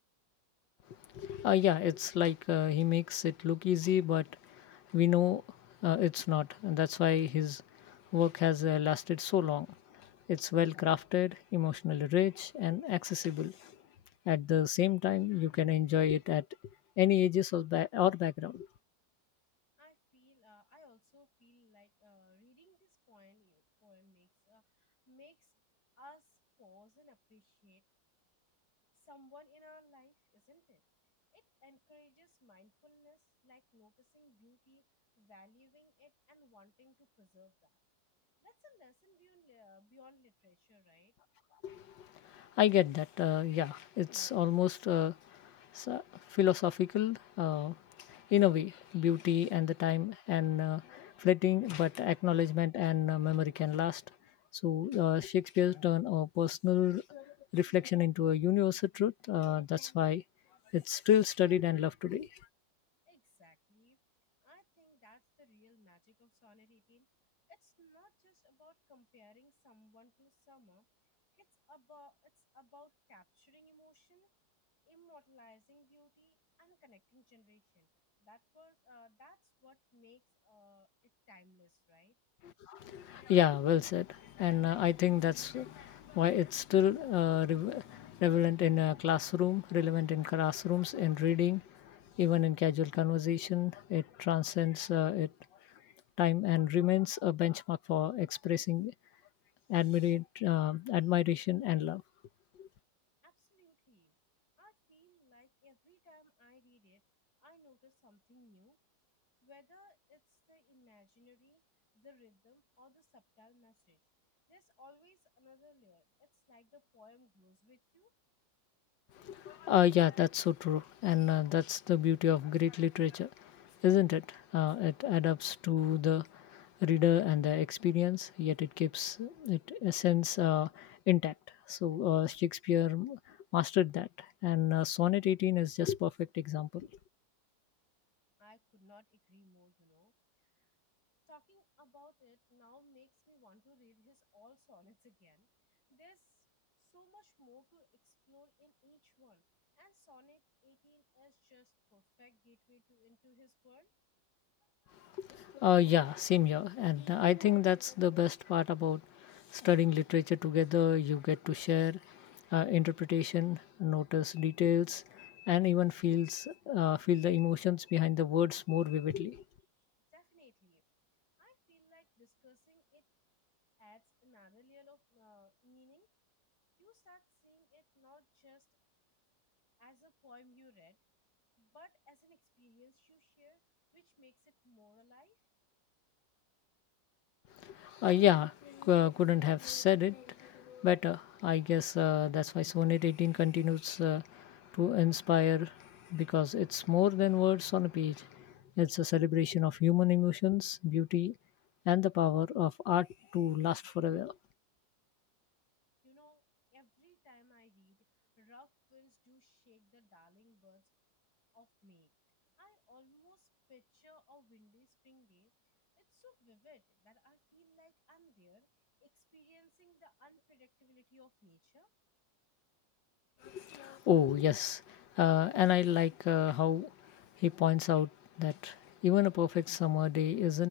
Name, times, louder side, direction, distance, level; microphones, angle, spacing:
voice 1, 1.1-5.6 5.8-9.7 10.3-13.7 14.3-16.4 17.0-18.7 41.6-42.1 42.3-45.4 45.7-54.0 54.6-57.3 57.5-60.2 60.7-62.3 82.7-95.3 96.2-98.9 99.7-102.0 102.6-102.7 119.2-123.5 123.8-131.3 131.7-133.2 133.5-136.9 155.2-169.4 187.6-198.5 198.8-201.3 201.9-203.1 203.3-204.3 223.4-226.9 227.4-228.1 228.4-230.7, left 12 dB, 80° left, 1.6 m, -30 dB
voice 2, 19.8-25.5 26.0-26.3 26.6-27.8 29.0-30.8 31.3-34.9 35.2-37.7 38.4-41.1 52.1-52.5 63.1-64.0 64.4-67.1 67.5-70.9 71.3-74.3 74.9-77.9 78.2-82.2 103.2-104.1 104.6-107.0 107.4-108.8 109.4-111.6 111.9-114.0 114.5-118.1 138.4-140.1 140.4-140.7 141.3-145.5 145.9-146.3 146.8-149.4 149.8-153.9 154.8-155.2 169.8-169.9 170.1-170.8 171.4-173.0 173.8-176.1 176.8-178.7 179.8-181.0 181.6-183.6 183.9-185.4 206.0-206.4 206.7-208.0 208.4-210.9 211.5-212.1 212.6-215.5 216.0-218.7 219.0-221.9, left 2 dB, 60° left, 7.7 m, -62 dB
omnidirectional pair, 1.9 m